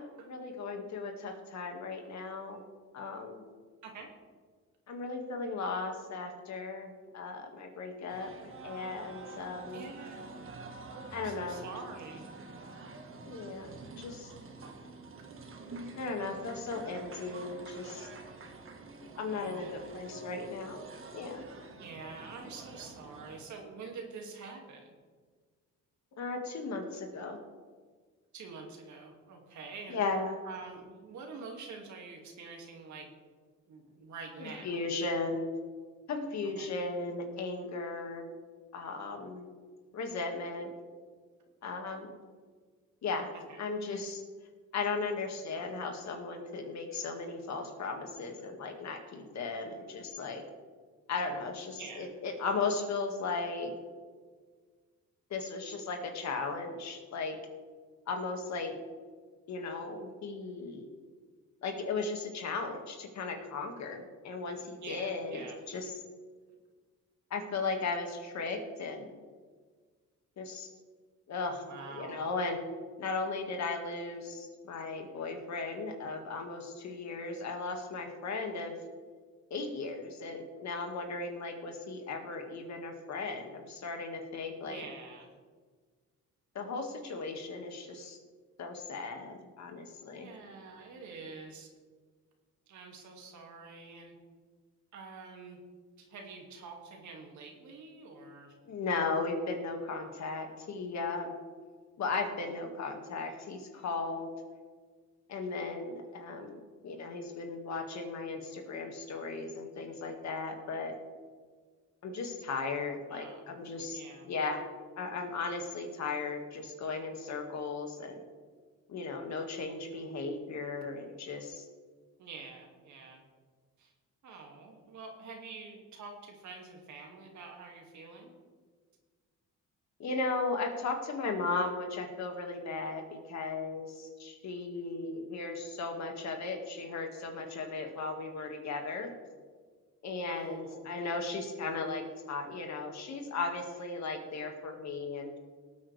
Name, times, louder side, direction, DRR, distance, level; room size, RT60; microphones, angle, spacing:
voice 1, 0.0-2.7 2.9-3.4 4.9-8.3 8.6-9.8 11.1-11.6 13.2-14.3 15.9-18.1 19.2-20.8 21.1-21.5 26.2-27.4 29.9-30.4 34.4-35.4 36.1-38.3 38.7-39.5 39.9-40.7 41.6-42.2 43.0-43.3 43.6-44.2 44.7-50.4 51.1-53.7 55.3-57.4 58.1-58.8 59.5-60.9 61.6-65.9 67.3-69.2 70.4-70.7 71.3-72.6 73.0-78.8 79.5-84.8 86.6-88.2 88.6-90.3 98.7-101.4 102.0-104.3 105.3-111.0 112.0-114.7 115.0-118.2 118.9-121.7 130.0-139.1 140.0-145.3, left 3 dB, 65° left, 3 dB, 2.1 m, -36 dB
sound 1, 8.1-23.5, right 3 dB, 45° right, 1.6 m, -47 dB
voice 2, 9.7-10.5 11.1-12.3 19.3-19.8 21.6-24.9 28.3-30.0 30.4-33.1 33.7-34.8 36.6-36.7 43.5-43.6 51.7-52.1 64.8-65.6 71.6-72.3 84.6-85.3 90.0-91.7 92.7-94.1 94.9-95.6 96.0-98.6 113.1-113.4 113.9-114.3 122.2-123.2 123.8-123.9 124.2-128.3 130.8-130.9 140.3-141.1, right 4 dB, 70° right, 1 dB, 2.4 m, -47 dB
18.5 x 8.6 x 3.4 m, 1.5 s
cardioid pair, 90°, 30 cm